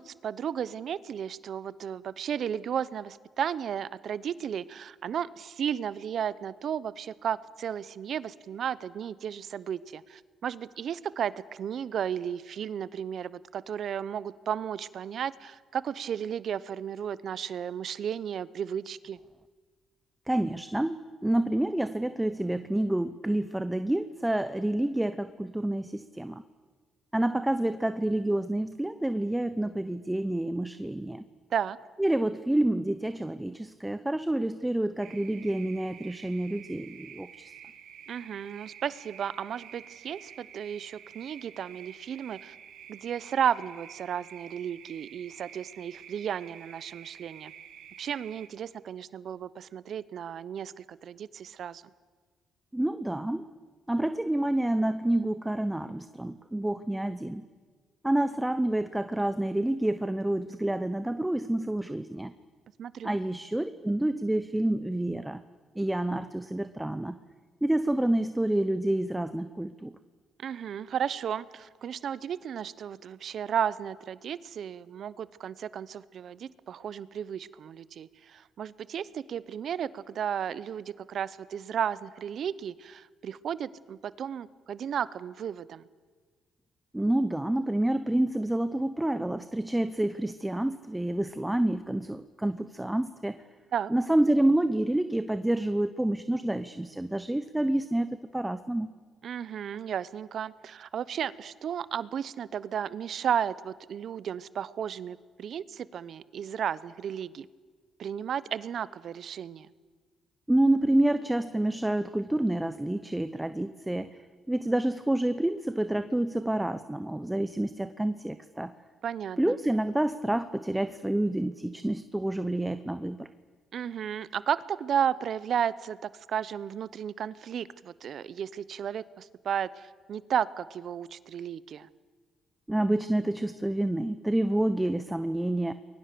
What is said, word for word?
С подругой заметили, что вот э, вообще религиозное воспитание от родителей, оно сильно влияет на то, вообще как в целой семье воспринимают одни и те же события. Может быть, есть какая-то книга или фильм, например, вот, которые могут помочь понять, как вообще религия формирует наше мышление, привычки? Конечно. Например, я советую тебе книгу Клиффорда Гитца «Религия как культурная система». Она показывает, как религиозные взгляды влияют на поведение и мышление. Так. Или вот фильм «Дитя человеческое» хорошо иллюстрирует, как религия меняет решения людей и общества. Мгм. Ну, спасибо. А может быть, есть вот еще книги там или фильмы, где сравниваются разные религии и, соответственно, их влияние на наше мышление? Вообще, мне интересно, конечно, было бы посмотреть на несколько традиций сразу. Ну да. Обрати внимание на книгу Карен Армстронг «Бог не один». Она сравнивает, как разные религии формируют взгляды на добро и смысл жизни. А Посмотрю. еще рекомендую тебе фильм «Вера» Яна Артюса Бертрана, где собраны истории людей из разных культур. Мгм. Хорошо. Конечно, удивительно, что вот вообще разные традиции могут в конце концов приводить к похожим привычкам у людей. Может быть, есть такие примеры, когда люди как раз вот из разных религий приходят потом к одинаковым выводам? Ну да, например, принцип золотого правила встречается и в христианстве, и в исламе, и в концу- конфуцианстве. На Так. самом деле многие религии поддерживают помощь нуждающимся, даже если объясняют это по-разному. Мгм. Ясненько. А вообще, что обычно тогда мешает вот людям с похожими принципами из разных религий принимать одинаковые решения? Ну, например, часто мешают культурные различия и традиции, ведь даже схожие принципы трактуются по-разному, в зависимости от контекста. Понятно. Плюс иногда страх потерять свою идентичность тоже влияет на выбор. Мгм. А как тогда проявляется, так скажем, внутренний конфликт, вот э, если человек поступает не так, как его учит религия? Обычно это чувство вины, тревоги или сомнения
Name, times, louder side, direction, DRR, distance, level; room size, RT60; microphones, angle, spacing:
voice 1, 0.0-19.2 31.5-31.8 38.1-42.5 42.9-47.5 48.0-51.8 62.8-63.2 70.4-85.8 93.7-93.9 99.2-107.5 108.0-109.7 119.0-119.6 123.7-131.9, right 8 dB, 60° right, 18 dB, 0.8 m, -34 dB
voice 2, 20.3-26.4 27.1-31.2 32.0-37.5 52.7-53.5 53.9-57.5 58.0-62.3 63.0-65.4 65.8-67.2 67.6-69.9 86.9-93.4 93.9-98.9 110.5-114.2 114.5-118.7 119.4-123.3 132.7-135.7, right 1 dB, 10° right, 11 dB, 0.9 m, -28 dB
sound 1, 35.0-48.5, right 9 dB, 80° right, 1.7 m, -49 dB
29.5 x 22.5 x 6.9 m, 1.5 s
cardioid pair, 90°, 0 cm